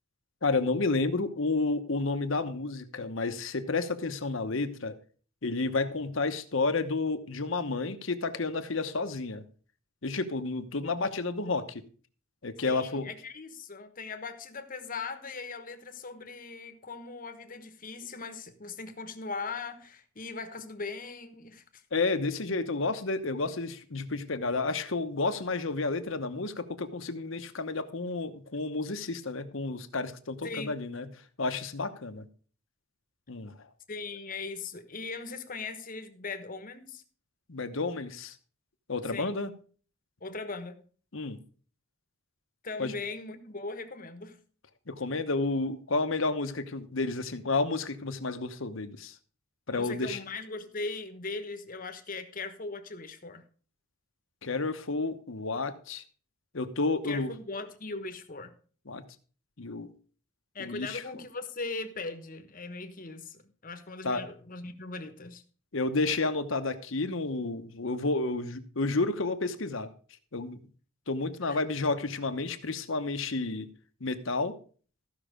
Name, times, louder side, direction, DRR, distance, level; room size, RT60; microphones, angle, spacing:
voice 1, 0.4-5.0 5.4-9.4 10.0-11.8 12.4-13.1 21.9-31.1 31.4-32.2 33.3-33.5 37.5-38.3 38.9-39.5 41.1-41.4 42.8-42.9 44.9-49.1 49.7-50.2 54.4-56.0 56.5-57.3 58.9-59.0 59.6-59.9 60.6-61.0 64.0-64.2 65.7-69.9 70.3-70.6 71.1-73.7 74.0-74.6, left 3 dB, 65° left, 9 dB, 1.0 m, -31 dB
voice 2, 12.6-21.8 30.4-30.8 33.9-37.0 39.1-39.4 40.2-40.8 42.6-44.4 49.7-53.4 57.0-58.5 60.5-65.4 71.4-71.6, left 3 dB, 40° left, 9 dB, 1.2 m, -39 dB
14.5 x 5.8 x 5.0 m, 0.42 s
head